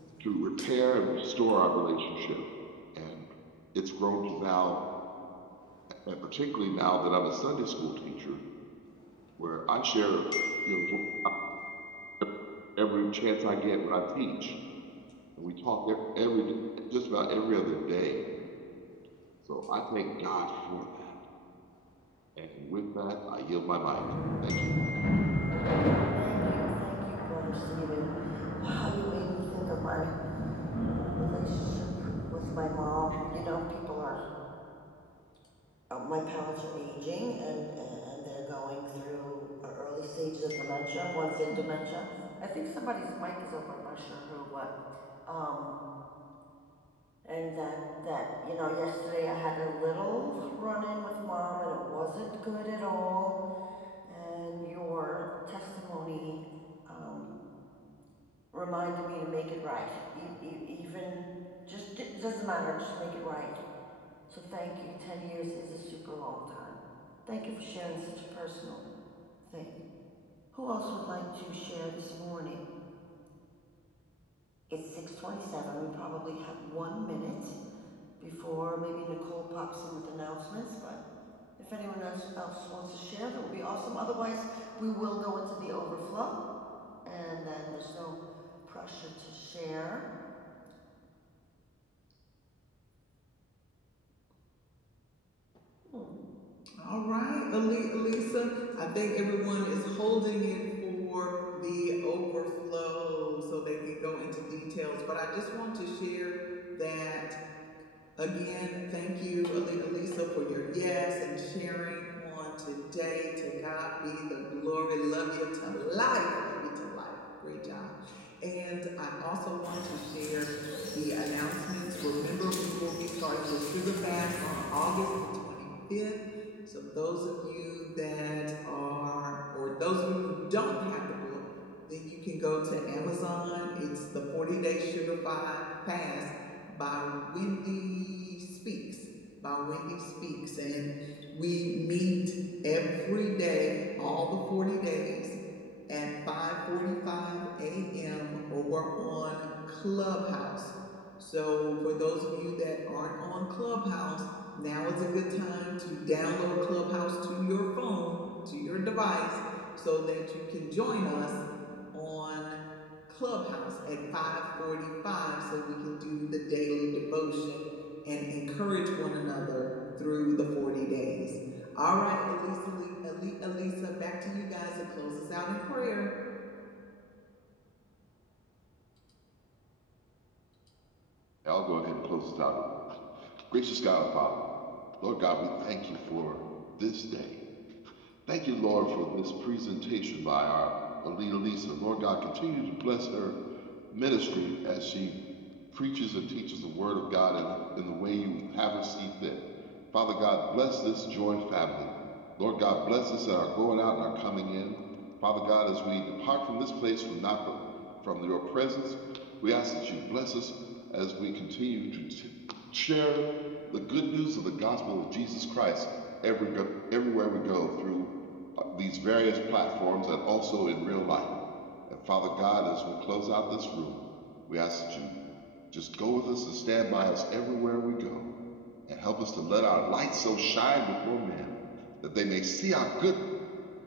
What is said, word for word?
to repair and restore our relationship. And it's grown to now, and particularly now that I'm a Sunday school teacher, where I share, you know, every chance I get when I teach. And we talk every, just about every other day. So I thank God for that. And with that, I yield my mic. Thank you. Thank you, Brother Stephen. How you made me think of my relationship with my mom. You know, people are, uh, my parents are aging and, and they're going through early stages of dementia, once in dementia. I think somebody's mic is open, I'm not sure who, but, um, and that, that, you know, yesterday I had a little run-in with Mom and it wasn't good at all. And your testimony um, reminded me to make it right. E e even, just, it doesn't matter, just make it right. So thank you, ten years is a super long time. Thank you for sharing such a personal thing. Who else would like to share this morning? It's six twenty-seven, we probably have one minute before maybe Nicole pops in with announcements, but if anyone else, else wants to share, that would be awesome. Otherwise, we will go into the overflow, and then there's no pressure to share. Hmm. All right, Elisa, I think everyone is holding it for the overflow so they can go into details, but I just want to share that, again, thank you, Elisa, for your yes and sharing on today. To God be the glory. Love you to life. Love you to life. Great job. And I also want to share the announcements. Remember, we will be starting the Sugar Fast on August the twenty-fifth. So those of you that are, or those of you who don't have the book, then you can go to Amazon. It's the forty day Sugar Fast by Wendy Speaks, by Wendy Speaks. And we meet every day, all the forty days, at five forty-five a m over on Clubhouse. So for those of you that aren't on Clubhouse, now is a good time to download Clubhouse to your phone, to your device, so that you can join us on Clubhouse at five forty-five so we can do the daily devotion and encourage one another through the forty days. All right, Elisa, Elisa, back to you guys to close us out in prayer. I'll go ahead and close us out. Gracious God, Father, Lord God, we thank you for this day. Thank you, Lord, for this presentation by our Alita Lisa. Lord God, continue to bless her ministry as she preaches and teaches the word of God in, in the way you have her see fit. Father God, bless this joint family. Lord God, bless us that are going out and are coming in. Father God, as we depart from this place from not from your presence, we ask that you bless us as we continue to t share the good news of the gospel of Jesus Christ every, everywhere we go through these various platforms and also in real life. And Father God, as we close out this room, we ask that you just go with us and stand by us everywhere we go and help us to let our light so shine before men that they may see our good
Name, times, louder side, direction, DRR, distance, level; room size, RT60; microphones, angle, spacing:
voice 1, 0.2-2.4 2.9-3.3 3.7-4.8 6.1-8.4 9.4-10.3 10.7-11.0 12.8-14.6 15.4-16.6 16.9-18.2 19.5-21.1 22.4-24.0 24.4-24.7 181.4-184.5 185.0-186.4 186.8-187.4 188.3-190.7 191.0-193.4 193.9-195.2 195.7-199.4 199.9-201.9 202.4-204.8 205.2-207.6 208.0-210.5 210.9-212.3 212.7-213.3 213.6-215.9 216.2-218.1 218.6-221.3 221.9-224.1 224.5-225.1 225.7-228.3 228.9-231.6 232.0-233.1, right 4 dB, 60° right, 6 dB, 0.4 m, -31 dB
voice 2, 10.3-12.2 24.5-26.2 40.5-41.7 96.7-106.4 106.8-107.3 108.2-126.2 126.7-131.4 131.9-136.3 136.7-139.0 139.4-142.4 142.6-145.3 145.9-150.7 151.2-154.3 154.6-158.2 158.5-159.4 159.8-161.3 161.9-162.6 163.1-167.7 168.0-169.7 170.0-176.1, equal, 20° left, -1 dB, 0.7 m, -34 dB
sound 1, 23.9-33.6, left 1 dB, 45° left, 1.1 m, -33 dB
Monster Rawr, 25.3-27.0 27.4-28.8 29.2-30.3 30.7-31.9 32.1-32.9, right 1 dB, 85° right, 1.4 m, -45 dB
voice 3, 26.1-30.7 31.2-34.3 35.9-44.7 45.3-45.7 47.2-56.4 56.9-57.3 58.5-61.3 61.7-63.5 64.3-66.8 67.3-68.8 69.5-69.8 70.5-72.7 74.7-77.5 78.2-81.0 81.6-86.4 87.1-88.1 88.7-90.1 95.8-96.2, equal, 10° right, -5 dB, 1.0 m, -38 dB
sound 2, 119.6-125.3, left 2 dB, 70° left, 1.1 m, -42 dB
11.5 x 9.0 x 2.2 m, 2.7 s
head